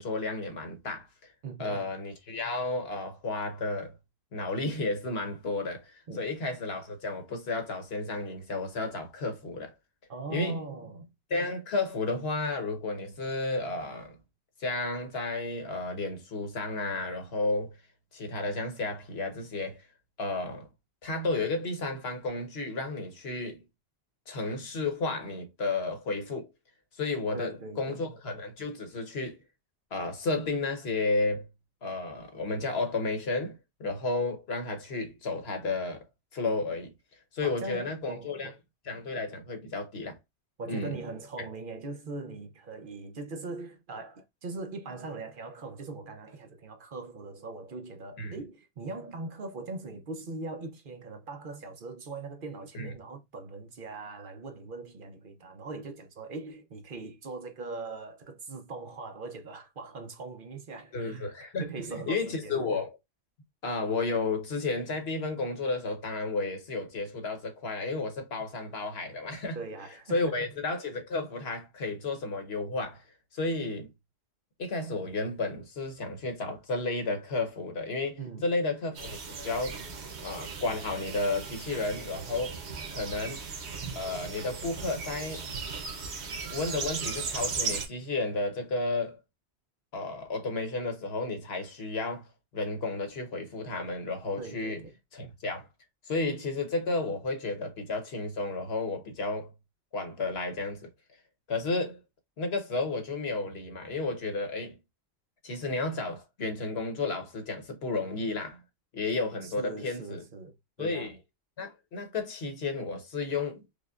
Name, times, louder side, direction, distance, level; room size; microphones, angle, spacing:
voice 1, 0.0-1.3 1.6-3.9 4.3-9.7 10.3-10.6 11.3-14.2 14.6-17.7 18.1-19.8 20.2-20.7 21.0-23.6 24.3-26.5 27.0-29.4 29.9-31.5 31.8-36.0 36.3-36.9 37.3-38.5 38.9-40.2 40.7-40.9 48.2-48.4 52.7-52.9 60.9-63.0 63.6-69.6 70.1-73.0 73.3-73.9 74.6-79.8 80.2-82.6 82.9-83.4 83.9-85.5 86.5-89.2 89.9-92.3 92.5-94.8 95.1-95.7 96.0-99.5 99.9-100.9 101.5-102.0 102.4-104.7 105.4-108.6 108.9-110.2 110.8-111.1 111.6-113.6, left 3 dB, 70° left, 1.2 m, -32 dB
voice 2, 1.4-1.9 6.1-6.3 10.1-11.1 27.3-28.1 37.4-38.6 40.6-61.3 61.6-62.6 69.5-70.5 78.2-78.5 94.4-94.9 109.4-111.1, right 3 dB, 55° right, 0.9 m, -41 dB
sound 1, 78.9-87.9, right 5 dB, 85° right, 1.2 m, -37 dB
5.0 x 2.2 x 2.4 m
omnidirectional pair, 1.1 m